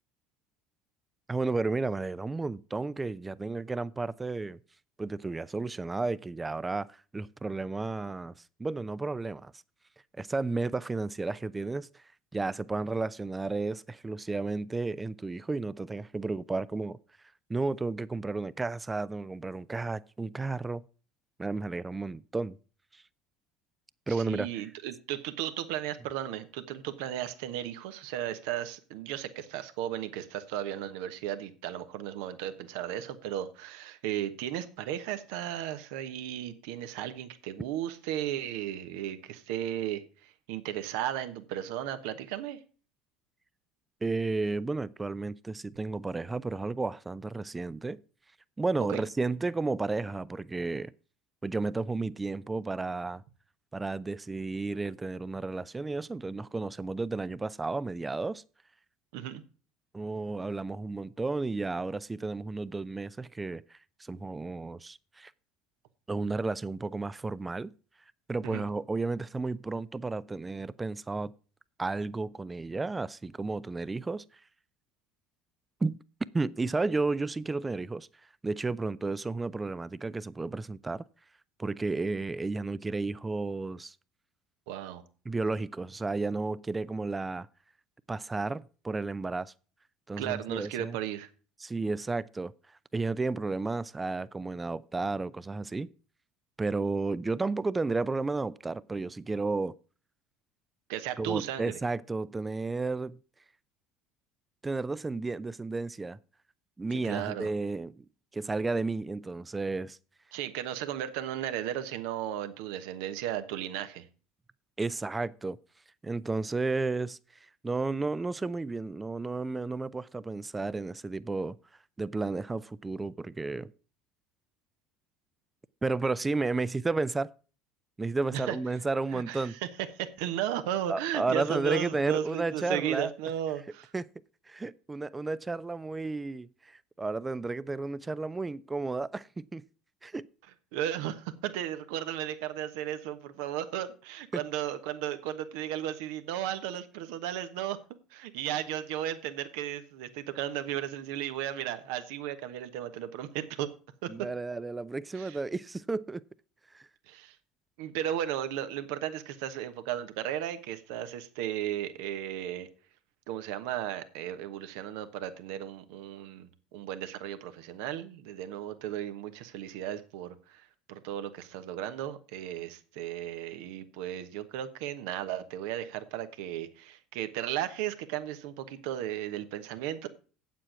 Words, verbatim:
Ah, bueno, pero mira, me alegra un montón que ya tenga gran parte de, pues, de tu vida solucionada y que ya ahora los problemas, bueno, no problemas, estas metas financieras que tienes ya se puedan relacionar es exclusivamente en tu hijo y no te tengas que preocupar como, no, tengo que comprar una casa, tengo que comprar un, ca un carro. Me, me alegra un montón. Pero bueno, mira, Sí, tú, tú, tú, tú planeas, perdóname, ¿tú, tú, tú planeas tener hijos? O sea, estás, yo sé que estás joven y que estás todavía en la universidad y a lo mejor no es momento de pensar de eso, pero eh, ¿tienes pareja? ¿Estás ahí? ¿Tienes alguien que te guste, eh, que esté interesada en tu persona? Platícame. Eh, bueno, actualmente sí tengo pareja, pero es algo bastante reciente. Bueno, Ok. reciente como pareja, porque pues yo me tomo mi tiempo para, para decidir el tener una relación y eso. Entonces nos conocemos desde el año pasado, a mediados. Ujú. Oh, hablamos un montón y ya ahora sí tenemos unos dos meses que somos una relación un poco más formal. Pero pues Ujú. o- obviamente está muy pronto para tener pensado algo con ella, así como tener hijos. Y sabes, yo, yo sí quiero tener hijos. De hecho, de pronto eso es una problemática que se puede presentar porque eh, ella no quiere hijos Wow. biológicos, o sea, ella no quiere como la pasar por el embarazo. Claro, Entonces, no a los quiere veces, parir. sí, exacto. Ella no tiene problemas ah, como en adoptar o cosas así, pero yo tampoco tendría problema en adoptar, pero yo sí quiero Que sea tu como, sangre. exacto, tener tener descendi- descendencia Sí, mía, claro. de, que salga de mí. Entonces, Sí, que no se convierta en un heredero, sino en tu descendencia, tu linaje. exacto. Entonces, no, no, no sé muy bien, no, no me, no me he puesto a pensar en ese tipo de planes a futuro porque... Pero, pero sí, me, me hiciste pensar, me hiciste pensar, pensar un montón. No, A- ya Ahora son tendré que dos, tener dos una veces seguidas, charla, no. una, una charla muy... Ahora tendré que tener una charla muy incómoda. Te recuérdame dejar de hacer eso, por favor. Cuando, cuando, cuando te diga algo así, di, no, alto a los personales, no. Y ya yo, yo voy a entender que es- estoy tocando una fibra sensible y voy a, mira, así voy a cambiar el tema, te lo prometo. Dale, dale, la próxima te aviso. Pero bueno, lo, lo importante es que estás enfocado en tu carrera y que estás, este, eh, ¿cómo se llama? Eh, evolucionando para tener un, un, un buen desarrollo profesional. Desde nuevo te doy muchas felicidades por, por todo lo que estás logrando. Este, y pues yo creo que nada, te voy a dejar para que, que te relajes, que cambies un poquito de, del pensamiento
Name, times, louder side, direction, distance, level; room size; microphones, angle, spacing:
voice 1, 1.3-4.6 5.0-8.3 8.6-9.5 10.2-12.0 12.3-17.0 17.5-20.8 21.4-22.6 22.9-23.0 24.1-24.5 44.0-48.0 48.6-50.9 51.4-53.2 53.7-58.4 59.9-65.3 66.1-67.7 68.3-71.3 71.8-74.2 75.8-76.0 76.3-78.1 78.4-81.0 81.6-83.9 85.2-87.5 88.1-89.5 90.1-91.0 91.6-92.5 92.9-95.9 96.6-99.7 101.2-103.2 104.6-106.2 106.8-108.0 108.3-110.0 114.8-115.6 116.0-117.2 117.6-121.6 122.0-123.7 125.8-127.3 128.0-129.5 130.9-133.1 133.9-134.1 134.5-139.6 140.0-140.3 154.1-156.2 156.7-156.9, right 3 dB, 20° right, 0.6 m, -32 dB
voice 2, 24.1-42.6 48.9-49.0 59.1-59.4 68.4-68.6 84.7-85.0 90.2-91.3 100.9-101.8 106.9-107.5 110.3-114.1 128.3-128.6 129.1-129.6 130.0-133.9 140.7-147.8 148.1-153.7 154.0-154.1 155.1-155.4 157.1-157.4 157.8-162.7 163.3-180.1, right 11 dB, 70° right, 1.1 m, -35 dB
8.7 x 7.6 x 5.9 m
hypercardioid pair, 65°, 0 cm